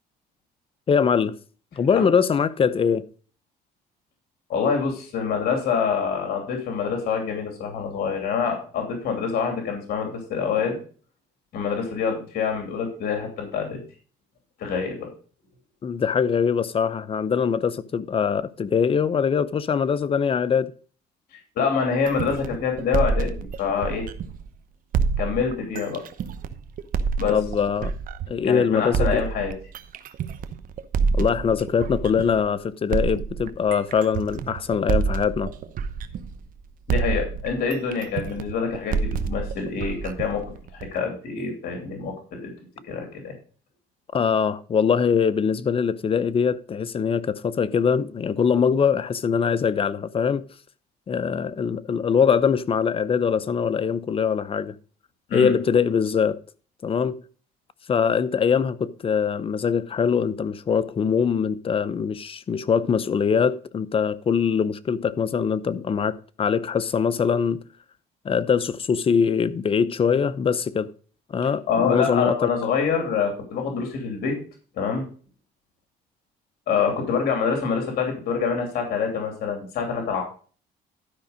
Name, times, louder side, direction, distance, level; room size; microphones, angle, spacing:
voice 1, 0.9-1.3 1.8-3.0 15.8-20.7 27.3-27.9 28.3-29.2 31.2-35.5 44.1-50.4 51.1-54.7 55.3-56.4 56.8-57.2 57.9-67.6 68.2-70.9 71.3-72.5, left 6 dB, 35° left, 0.7 m, -22 dB
voice 2, 4.5-10.8 11.5-13.8 14.6-15.1 21.3-24.0 25.2-26.0 27.2-27.4 28.4-29.5 36.9-40.4 40.7-42.5 42.8-43.3 55.3-55.5 71.7-74.3 74.8-75.0 76.7-80.2, left 6 dB, 65° left, 2.9 m, -26 dB
doggy glitch, 22.1-24.5 24.9-28.5 28.9-32.5 32.9-36.6 36.9-41.0, right 5 dB, 55° right, 0.9 m, -27 dB
12.0 x 5.3 x 5.1 m
cardioid pair, 110°, 17 cm